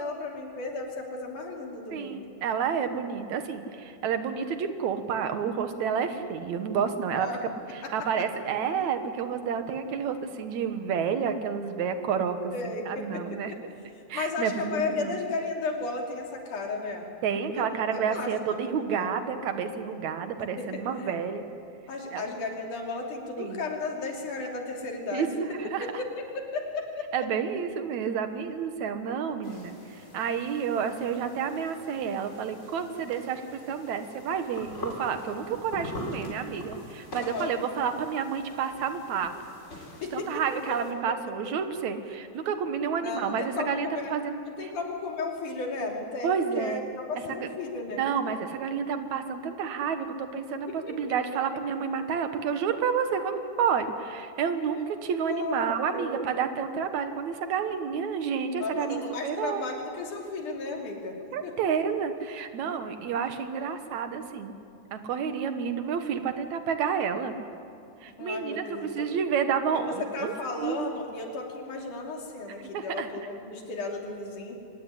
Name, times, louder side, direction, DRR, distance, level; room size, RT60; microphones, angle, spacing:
voice 1, 0.0-2.3 7.2-7.4 7.8-7.9 12.5-13.4 14.1-19.2 20.6-20.7 21.0-21.1 21.9-25.4 26.0-27.1 37.2-37.6 40.0-40.3 43.0-44.1 44.4-48.0 50.7-50.8 55.3-56.3 58.6-61.2 61.4-61.5 68.2-69.1 69.7-74.6, left 3 dB, 75° left, 1 dB, 4.5 m, -34 dB
voice 2, 1.9-7.3 7.7-13.5 14.1-15.2 17.2-21.4 22.1-22.2 23.4-23.6 25.1-25.9 27.1-39.3 40.1-44.7 46.2-46.8 47.3-47.5 48.0-59.6 61.3-64.5 64.9-67.4 68.0-70.9 72.5-73.1, right 7 dB, 70° right, 8 dB, 2.6 m, -30 dB
sound 1, 29.4-40.9, left 1 dB, 20° left, 3.8 m, -43 dB
24.0 x 18.5 x 10.0 m, 2.5 s
omnidirectional pair, 3.6 m